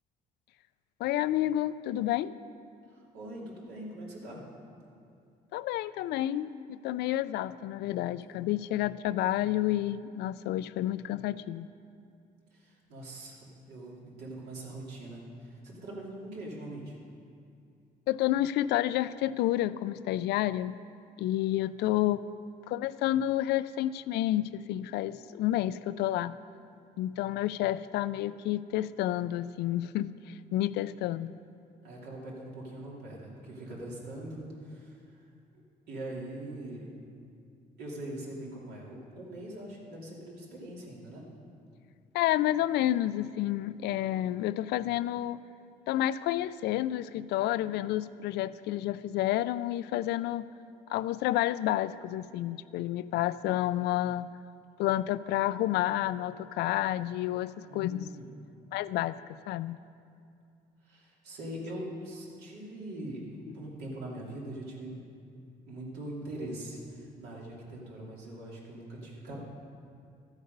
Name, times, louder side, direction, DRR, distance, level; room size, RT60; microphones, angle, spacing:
voice 1, 1.0-2.3 5.5-11.7 18.1-20.8 21.2-22.2 22.7-26.4 27.0-31.4 42.1-45.4 45.9-50.5 50.9-54.3 54.8-58.1 58.7-59.2 59.5-59.8, left 13 dB, 75° left, 15 dB, 0.4 m, -30 dB
voice 2, 2.9-4.4 12.5-13.4 13.6-16.9 31.8-35.2 35.5-36.9 37.8-41.2 57.6-58.3 60.8-65.0 65.7-69.5, right 1 dB, 75° right, -3 dB, 2.7 m, -42 dB
13.0 x 8.1 x 5.3 m, 2.5 s
cardioid pair, 110°, 17 cm